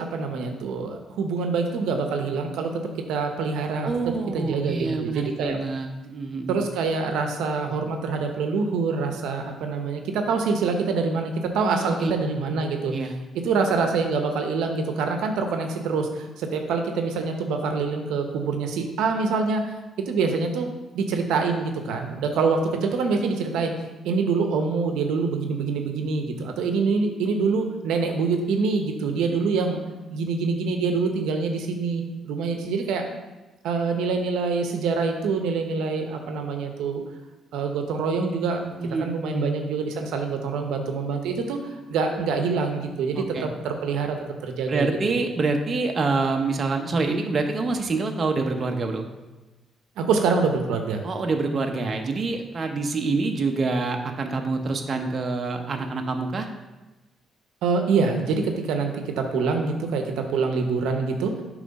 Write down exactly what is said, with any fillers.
apa namanya tuh, hubungan baik tuh nggak bakal hilang kalau tetap kita pelihara, tetap kita Oh, jaga iya, gitu. Jadi benar kayak banget. Mhm. terus kayak rasa hormat terhadap leluhur, rasa apa namanya, kita tahu silsilah kita dari mana, kita tahu asal kita dari mana gitu. Iya. Itu rasa-rasa yang nggak bakal hilang gitu, karena kan terkoneksi terus. Setiap kali kita misalnya tuh bakal keliling ke kuburnya si A misalnya, itu biasanya tuh diceritain gitu kan. Dan kalau waktu kecil tuh kan biasanya diceritain, ini dulu ommu, dia dulu begini begini begini gitu. Atau ini ini ini dulu nenek buyut ini gitu. Dia dulu yang gini gini gini, dia dulu tinggalnya di sini, rumahnya di sini. Jadi kayak eh, nilai-nilai sejarah itu, nilai-nilai apa namanya tuh, eh, gotong royong juga, kita kan Mhm lumayan mhm. banyak juga di sana saling gotong royong, bantu membantu, itu tuh nggak nggak hilang gitu. Jadi tetap Oke. terpelihara, tetap terjaga Berarti gitu. berarti, eee, misalkan sorry ini berarti kamu masih single atau udah berkeluarga, Bro? Aku sekarang udah berkeluarga. Oh, udah berkeluarga. Jadi tradisi ini juga akan kamu teruskan ke anak-anak kamu kah? Eee, iya, jadi ketika nanti kita pulang gitu, kayak kita pulang liburan gitu,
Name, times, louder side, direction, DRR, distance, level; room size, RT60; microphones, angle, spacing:
voice 1, 0.0-2.7 3.1-3.9 4.3-5.6 6.5-12.9 13.4-19.6 20.1-20.7 20.9-23.7 24.0-29.8 30.1-33.0 33.6-37.0 37.5-38.7 39.0-44.2 44.4-45.2 50.0-51.0 57.6-61.3, right 4 dB, 90° right, 5 dB, 0.7 m, -25 dB
voice 2, 3.8-6.6 11.6-12.1 12.9-13.2 38.8-39.5 43.2-43.5 44.7-49.1 51.0-56.5, right 3 dB, 40° right, 4 dB, 0.7 m, -26 dB
7.5 x 3.1 x 5.2 m, 1.1 s
cardioid pair, 90°, 0 cm